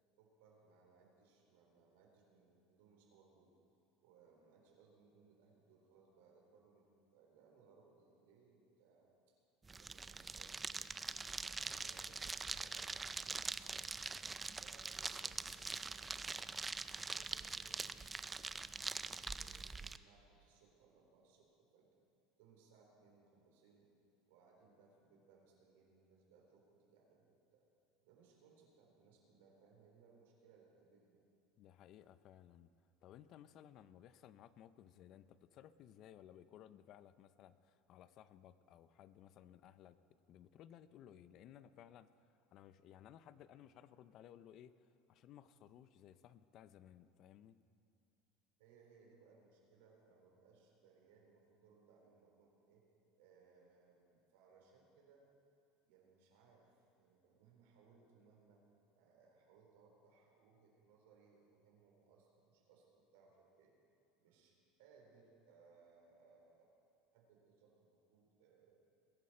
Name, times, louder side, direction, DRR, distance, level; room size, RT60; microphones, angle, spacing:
voice 1, 0.2-3.5 4.0-9.4 9.8-13.9 14.6-16.7 17.0-18.5 18.8-21.9 22.4-23.9 24.3-27.7 28.0-31.3 48.6-52.9 53.2-55.2 55.8-58.6 58.9-63.7 64.2-66.7 67.1-68.8, right 5 dB, 85° right, 0 dB, 3.7 m, -68 dB
sound 1, 9.6-20.0, right 4 dB, 15° right, 0.3 m, -44 dB
voice 2, 31.6-32.7 33.0-40.0 40.3-42.1 42.5-44.7 45.1-47.6, left 10 dB, 45° left, 14 dB, 0.5 m, -59 dB
21.0 x 11.0 x 4.3 m, 2.6 s
supercardioid pair, 145°, 0 cm